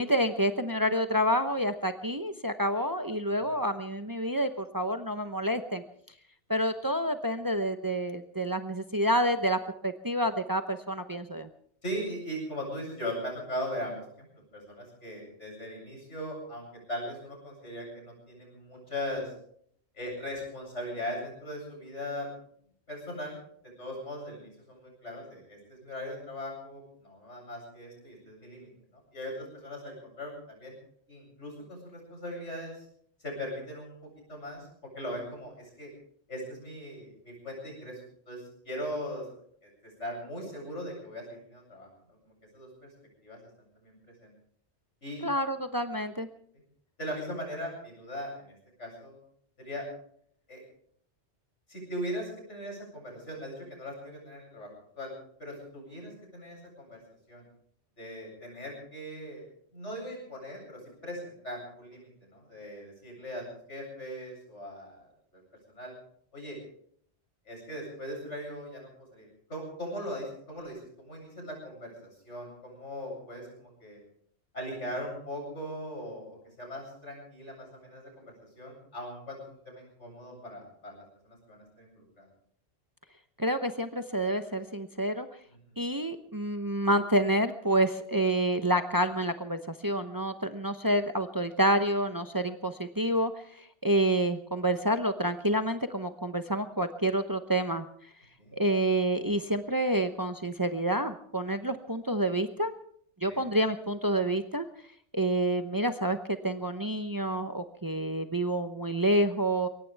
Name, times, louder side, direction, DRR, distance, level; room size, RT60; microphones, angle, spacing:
voice 1, 0.0-5.8 6.5-11.5 45.2-46.3 83.4-85.3 85.8-97.9 98.5-102.7 103.2-104.7 105.1-109.7, right 1 dB, 20° right, 8 dB, 0.8 m, -28 dB
voice 2, 11.8-14.3 14.5-19.3 19.9-22.3 22.9-23.4 23.6-28.7 29.1-30.7 31.1-32.8 33.2-33.9 34.3-35.9 36.3-38.0 38.3-39.2 40.0-41.9 42.2-42.9 43.2-43.4 43.8-43.9 44.2-44.3 45.0-45.2 47.0-49.2 49.6-49.9 50.5-50.6 51.7-54.7 55.0-55.1 55.4-57.0 57.3-57.4 58.0-59.4 59.7-65.4 65.7-65.9 66.3-66.6 67.5-74.0 74.5-82.3 98.4-98.6 103.3-103.4, equal, 90° left, 0 dB, 8.2 m, -39 dB
22.5 x 18.5 x 3.5 m, 0.63 s
omnidirectional pair, 1.2 m